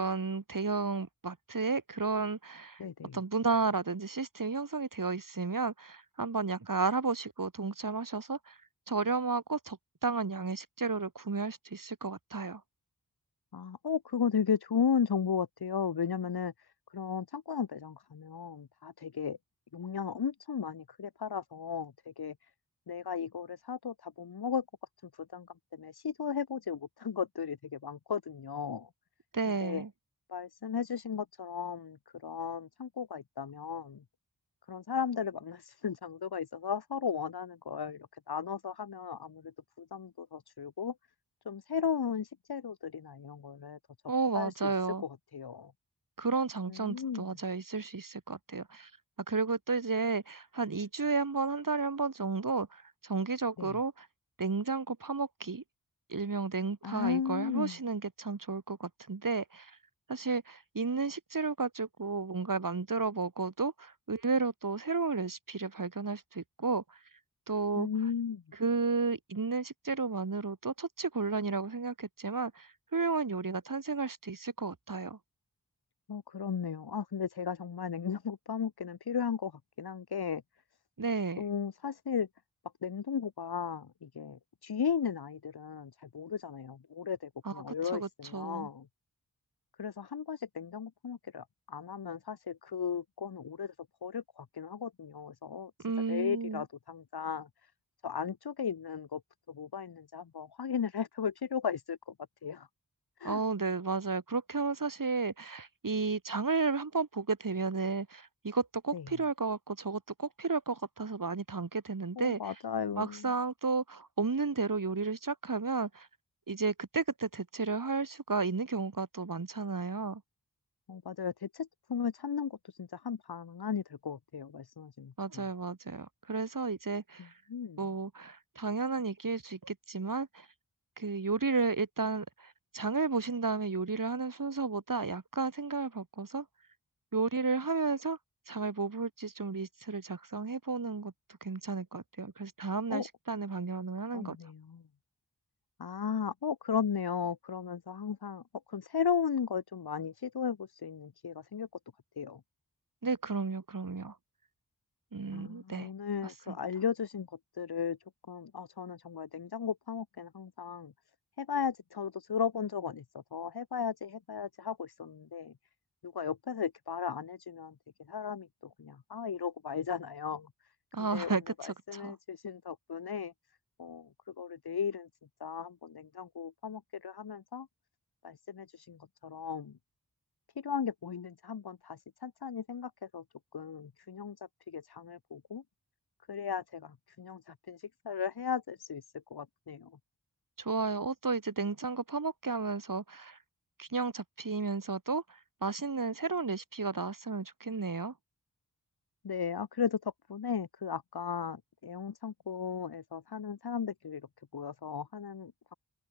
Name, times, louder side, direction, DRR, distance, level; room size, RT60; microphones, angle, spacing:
voice 1, 0.0-2.8 3.1-8.6 8.9-12.6 29.3-29.9 44.1-45.0 46.2-48.9 49.3-54.1 54.4-55.6 56.1-59.8 60.1-67.0 67.5-67.9 68.6-75.2 81.0-81.4 87.5-87.6 87.9-88.7 95.8-96.6 103.2-112.5 113.0-116.1 116.5-120.2 125.2-127.3 127.8-130.5 131.0-136.5 137.1-138.2 138.5-141.1 141.4-144.4 153.0-154.2 155.1-155.9 156.2-156.6 170.9-172.2 190.6-193.4 193.8-198.1, right 4 dB, 60° right, 3.6 m, -33 dB
voice 2, 2.8-3.2 13.5-16.5 16.9-19.4 19.7-22.3 22.9-24.6 25.2-28.9 29.5-29.8 30.3-34.0 34.7-40.9 41.4-43.8 44.3-44.7 45.0-45.7 46.7-47.2 53.6-53.8 56.8-57.8 67.8-68.4 76.1-79.5 79.8-80.4 81.4-82.3 82.8-88.9 89.8-93.7 94.0-95.7 96.1-97.5 98.0-99.2 99.5-102.1 102.4-102.7 103.2-103.4 108.9-109.0 112.2-113.3 120.9-125.5 127.2-127.8 142.9-143.1 144.1-144.8 145.8-148.4 148.7-151.7 152.2-152.4 155.3-158.0 158.3-160.9 161.4-163.0 163.3-165.5 166.0-167.7 168.1-170.5 171.0-173.3 173.8-175.1 175.4-177.7 178.2-179.8 180.6-183.2 183.5-184.4 184.7-185.6 186.3-189.0 189.3-189.9 199.2-204.3 204.5-205.7, left 7 dB, 80° left, 1.3 m, -35 dB
open air
wide cardioid pair, 70°, 38 cm